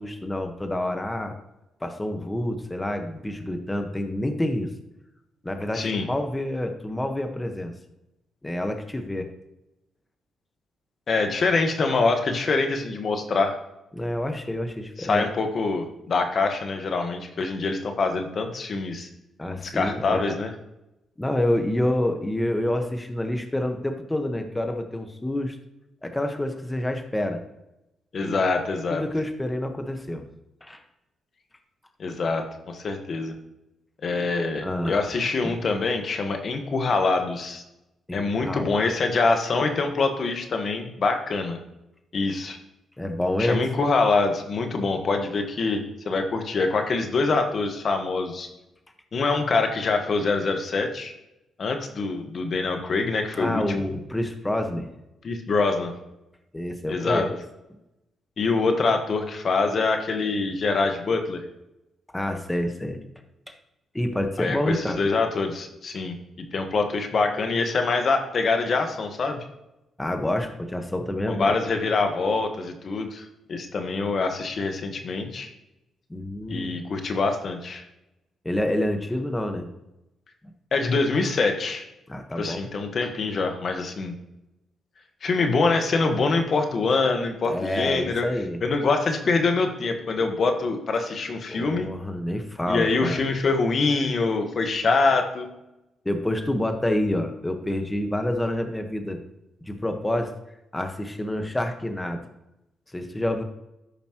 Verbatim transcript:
estudar toda hora, ah, passou um vulto, sei lá, bicho gritando, tem, nem tem isso. Na verdade, tu Sim. mal vê, tu mal vê a presença. É ela que te vê. É diferente, né? Uma ótica diferente assim de mostrar. É, eu achei, eu achei Sai um diferente. pouco da caixa, né? Geralmente, porque hoje em dia eles estão fazendo tantos filmes Assim, descartáveis, é. né? Não, eu, e eu, e eu, eu assistindo ali, esperando o tempo todo, né? Que hora eu vou ter um susto. Aquelas coisas que você já espera. E Exato, tudo que eu exato. esperei não aconteceu. Exato, com certeza. É, eu Ah, assisti um também que chama Encurralados. É muito bom. Esse é de encurralados. ação e tem um plot twist também bacana. Isso. É bom Chama esse? Encurralados. Muito bom. Pode ver que você vai curtir. É com aqueles dois atores famosos. Um é um cara que já fez o zero zero sete, antes do, do Daniel Craig, né? Que foi o Ah, último. o Chris Brosnan. Pierce Brosnan. Esse eu Exato. conheço. E o outro ator que faz é aquele Gerard Butler. Ah, sei, sei. Ih, pode ser Aí é com bom esses então. dois atores, sim. E tem um plot twist bacana e esse é mais a pegada de ação, sabe? Ah, gosto, pô, de ação também é Com bom. várias reviravoltas e tudo. Esse também eu assisti recentemente e Hum. curti bastante. Ele é, ele é antigo, não, né? É de dois mil e sete. Ah, tá Tipo assim, tem bom. um tempinho já, mas assim, filme bom, né? Sendo bom não importa o ano, não importa o É, isso gênero. Eu aí. não gosto é de perder o meu tempo quando eu boto para assistir um filme Porra, nem e fala, aí o cara. filme foi ruim ou foi chato. Depois tu bota aí, ó. Eu perdi várias horas da minha vida de propósito assistindo Sharknado. Não sei se tu já ouviu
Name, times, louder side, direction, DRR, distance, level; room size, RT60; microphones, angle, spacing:
voice 1, 0.0-1.3 1.8-4.7 5.4-7.7 8.4-9.3 13.9-15.3 19.4-20.3 21.2-25.6 26.0-27.4 28.2-28.4 28.9-30.3 30.6-30.8 34.6-35.0 35.4-35.5 38.1-39.0 43.0-43.6 53.3-54.9 56.5-57.4 62.1-63.0 63.5-63.6 63.9-65.0 70.0-71.5 76.1-76.8 78.4-79.7 82.1-82.7 87.5-88.6 91.5-93.2 96.0-99.2 99.7-100.3 100.7-102.2 102.9-103.4, left 1 dB, 15° left, 5 dB, 1.3 m, -28 dB
voice 2, 5.7-6.1 11.1-13.5 15.0-19.1 19.7-20.5 28.1-29.0 32.0-33.3 34.0-37.6 38.1-41.6 42.1-42.6 43.4-48.5 49.1-51.1 51.6-53.9 55.2-55.9 56.9-57.2 58.4-61.4 64.4-69.4 71.3-75.5 76.5-77.8 80.7-81.8 82.4-84.1 85.2-88.3 88.6-91.9 92.7-95.5, left 3 dB, 55° left, 5 dB, 1.5 m, -25 dB
13.5 x 5.2 x 3.1 m, 0.89 s
supercardioid pair, 55°, 0 cm